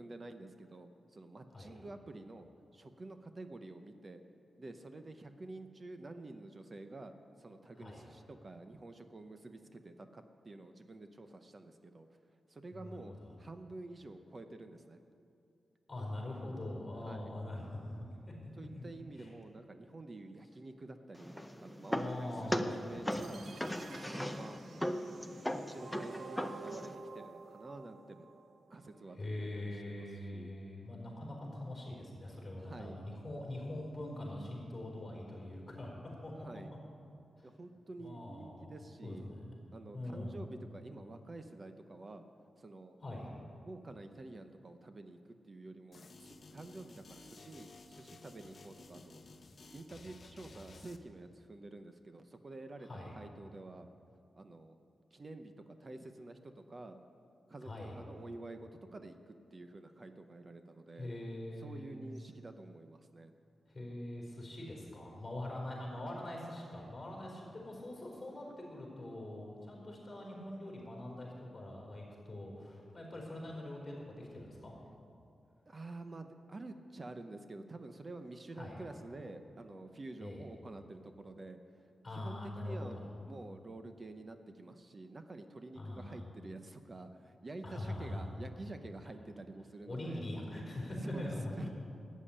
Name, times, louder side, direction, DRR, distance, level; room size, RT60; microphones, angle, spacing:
voice 1, 0.0-2.5 2.7-4.2 4.6-7.1 7.4-12.1 12.5-13.1 13.4-15.0 17.0-17.3 18.6-21.3 21.6-23.4 24.0-24.6 25.5-28.3 28.7-30.5 32.6-33.0 36.3-36.7 37.4-39.3 39.7-42.3 42.6-43.0 43.6-45.2 45.5-49.4 49.7-52.9 53.2-53.9 54.3-54.8 55.1-57.0 57.5-57.7 58.0-61.1 61.6-63.3 75.7-81.9 82.1-82.4 82.6-83.0 83.3-90.3 91.0-91.3 91.6-91.7, right 2 dB, 30° right, 8 dB, 0.7 m, -49 dB
voice 2, 12.7-13.3 15.9-18.8 19.2-19.3 21.9-23.3 29.1-36.5 37.4-37.5 38.0-38.8 39.0-39.5 39.9-40.5 43.0-43.3 52.8-53.1 57.6-57.9 61.0-61.9 63.7-74.7 78.6-78.8 80.2-80.5 82.0-83.1 85.7-86.2 87.6-88.2 89.9-91.7, left 1 dB, 20° left, -3 dB, 4.2 m, -43 dB
sound 1, 21.1-26.9, equal, 5° left, 0.6 m, -38 dB
sound 2, 23.1-29.1, right 4 dB, 65° right, 0.7 m, -51 dB
sound 3, 45.9-51.0, left 3 dB, 40° left, 0.9 m, -55 dB
13.0 x 8.4 x 10.0 m, 2.6 s
wide cardioid pair, 145°, 0 cm